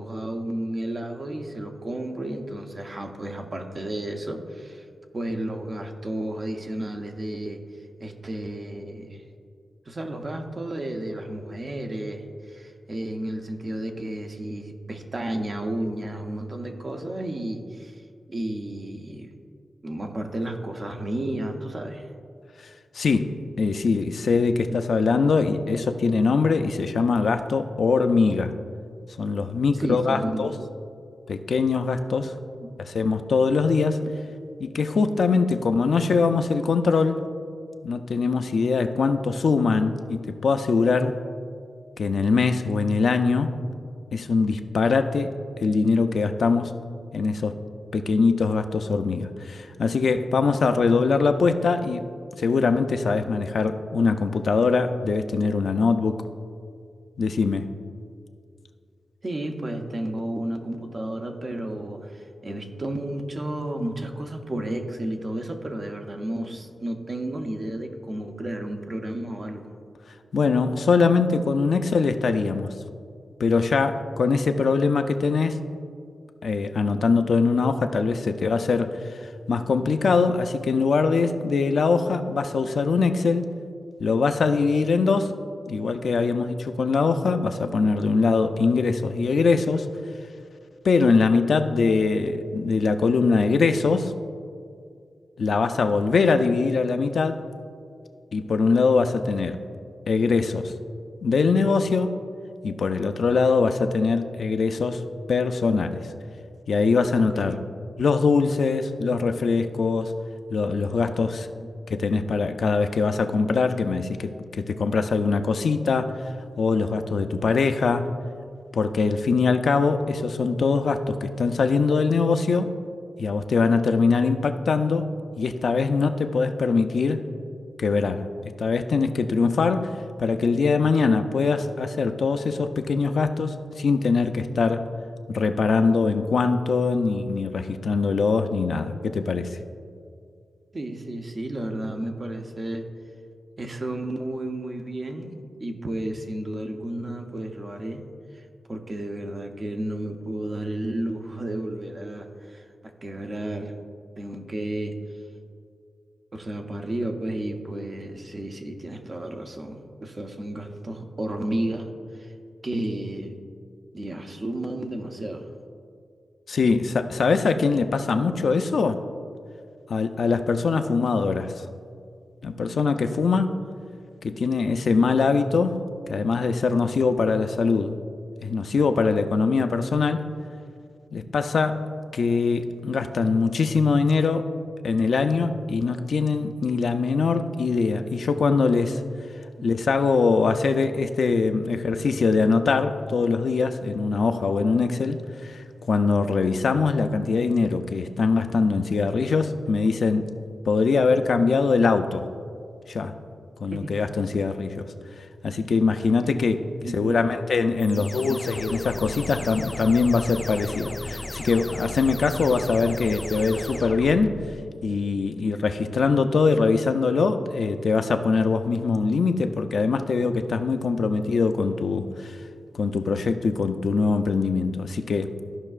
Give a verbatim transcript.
a un helado y se lo compro y entonces, ah, pues aparte de eso, pues los gastos adicionales de, este, tú sabes, los gastos de, de las mujeres, eh, en el sentido de que si pestañas, uñas, un montón de cosas y, y aparte las cosas mías, tú sabes. Sí, eh, sí, sé de qué estás hablando y eso tiene nombre y se llama gasto hormiga. Son los Sí, son, microgastos, pequeños gastos que hacemos todos los días y que justamente como no llevamos el control, no tenemos idea de cuánto suman y te puedo asegurar que en el mes o en el año es un disparate el dinero que gastamos en esos pequeñitos gastos hormiga. Así que vamos a redoblar la apuesta y seguramente sabes manejar una computadora, debes tener una notebook. Decime. sí, pues tengo una computadora, pero he visto mucho, muchas cosas por Excel y todo eso, pero de verdad no, s- no tengo ni idea de cómo crear un programa o algo. Bueno, solamente con un Excel estaríamos, pero ya con ese problema que tenés, eh, anotando todo en una hoja, tal vez se te va a hacer más complicado, así que en lugar de, de la hoja vas a usar un Excel, lo vas a dividir en dos, igual que habíamos dicho con la hoja, vas a poner de un lado ingresos y egresos, pero en la mitad de, de la columna de egresos la vas a volver a dividir a la mitad y por un lado vas a tener egresos del negocio y por el otro lado vas a tener egresos personales. Y ahí vas a anotar los dulces, los refrescos, lo- los gastos que tenés para cada vez que vas a comprar, que me decís que, que te compras alguna cosita, o los gastos de tu pareja, porque al fin y al cabo esos son todos gastos que están saliendo del negocio y a vos te van a terminar impactando y esta vez no te podés permitir quebrar. Esta vez tenés que triunfar para que el día de mañana puedas hacer todos esos pequeños gastos sin tener que estar reparando en cuánto, ni, ni registrándolos, ni nada. ¿Qué te parece? Sí, sí, sí, la verdad me parece eso muy, muy bien y pues sin duda alguna pues lo haré porque de verdad que no me puedo dar el lujo de volver a, a quebrar. Tengo que, o sea, para arriba pues y pues sí, sí, tienes toda la razón. O sea, son gastos hormiga que ya suman demasiado. Sí, sa- ¿sabés a quién le pasa mucho eso? A, a las personas fumadoras. La persona que fuma, que tiene ese mal hábito, que además de ser nocivo para la salud, es nocivo para la economía personal, les pasa que gastan muchísimo dinero en el año y no tienen ni la menor idea. Y yo cuando les, les hago hacer este ejercicio de anotar todos los días en una hoja o en un Excel, cuando revisamos la cantidad de dinero que están gastando en cigarrillos, me dicen, podría haber cambiado el auto ya con lo que gasto en cigarrillos. Así que imagínate que seguramente en, en los dulces y en esas cositas tam- también va a ser parecido. Así que haceme caso, vas a ver que te va a ir súper bien y, y registrando todo y revisándolo, eh, te vas a poner vos mismo un límite porque además te veo que estás muy comprometido con tu, con tu proyecto y con tu nuevo emprendimiento. Así que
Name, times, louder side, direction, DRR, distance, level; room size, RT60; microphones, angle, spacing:
voice 1, 0.0-4.8 5.1-7.6 8.0-9.2 9.9-18.0 18.3-19.3 19.8-22.1 24.7-24.8 29.8-30.7 32.6-32.7 53.3-53.4 59.2-69.7 107.3-107.6 114.3-114.4 140.7-142.9 143.6-148.0 148.3-153.8 154.2-155.0 156.3-162.3 162.6-163.4 163.9-165.5 189.6-189.7 201.6-201.7 203.7-203.9 206.3-206.4 206.8-207.3 207.9-208.0, right 1 dB, 40° right, 4 dB, 0.7 m, -32 dB
voice 2, 22.9-28.5 29.2-30.5 31.3-32.4 32.8-34.1 34.6-37.2 37.8-41.2 42.0-43.6 44.1-45.3 45.6-46.7 47.1-47.5 47.9-52.0 52.4-56.2 57.2-57.7 70.3-72.7 73.4-75.6 76.4-78.9 79.2-83.5 84.0-85.3 85.7-90.0 90.8-94.1 95.4-97.4 98.3-99.6 100.1-100.7 101.2-102.2 102.6-105.0 105.3-106.0 106.7-107.6 108.0-110.1 110.5-111.5 111.9-116.2 116.6-118.1 118.7-122.7 123.2-127.3 127.8-128.3 128.6-129.9 130.2-134.9 135.3-139.6 166.5-169.0 169.9-171.5 172.4-173.6 174.2-175.8 176.1-177.9 178.4-180.3 181.1-184.5 184.8-189.0 189.6-200.3 200.7-202.3 202.9-203.2 203.6-204.8 205.4-214.4 214.8-222.3 222.7-225.3, left 4 dB, 70° left, 8 dB, 0.4 m, -22 dB
sound 1, 207.8-214.6, left 2 dB, 30° left, 0.7 m, -35 dB
14.0 x 5.4 x 2.4 m, 2.3 s
wide cardioid pair, 115°, 0 cm